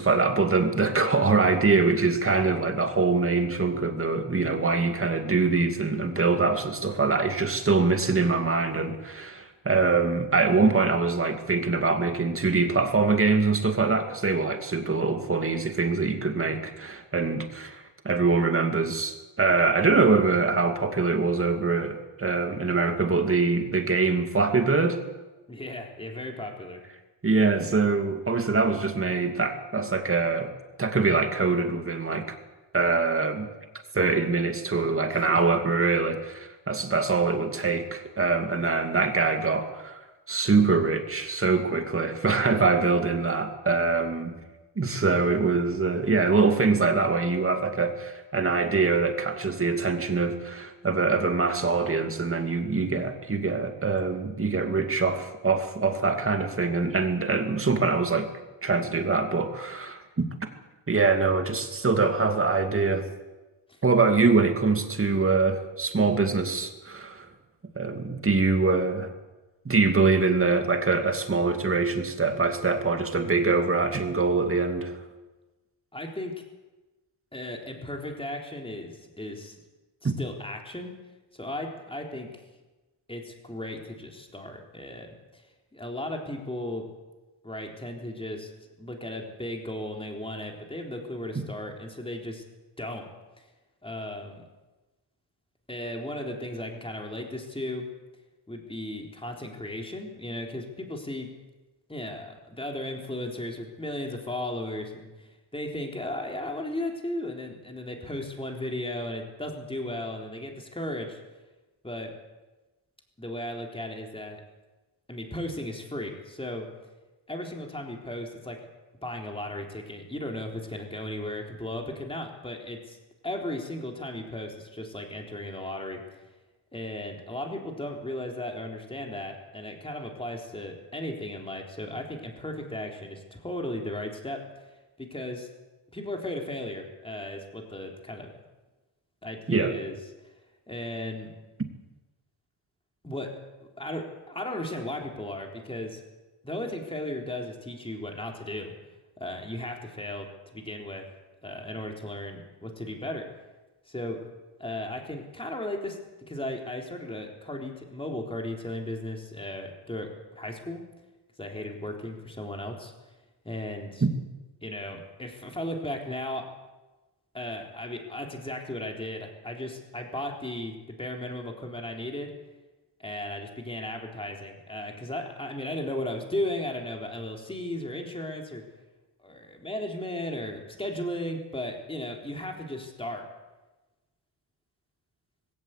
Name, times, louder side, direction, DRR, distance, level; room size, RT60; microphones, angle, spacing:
voice 1, 0.0-25.0 27.2-30.5 30.8-32.4 32.7-33.5 33.9-40.0 40.3-44.4 44.8-58.3 58.6-60.3 60.9-63.0 63.8-67.3 67.8-69.1 69.6-74.9 80.0-80.2 139.5-139.7 164.0-164.1, right 4 dB, 30° right, 6 dB, 2.4 m, -24 dB
voice 2, 25.5-26.8 35.1-35.4 63.7-63.8 64.3-64.4 75.9-76.3 77.3-79.6 80.0-80.9 81.3-82.3 83.1-85.4 85.7-86.9 87.4-88.5 88.8-92.4 92.8-93.1 93.4-93.5 93.8-94.4 95.7-97.9 98.5-101.3 101.9-111.2 111.8-112.1 113.2-114.4 115.1-116.7 117.3-118.6 119.0-123.0 123.2-126.2 126.7-134.4 135.0-135.5 135.9-138.3 139.2-140.0 140.7-141.3 143.0-143.3 143.8-146.0 146.4-148.7 149.2-151.1 151.4-153.3 153.9-154.2 154.6-156.0 156.3-160.8 161.4-162.9 163.4-164.0 164.6-166.5 167.3-172.3 173.0-178.6 179.2-183.2, left 1 dB, 10° left, 2 dB, 3.7 m, -35 dB
20.0 x 17.0 x 8.3 m, 1.1 s
wide cardioid pair, 120°, 46 cm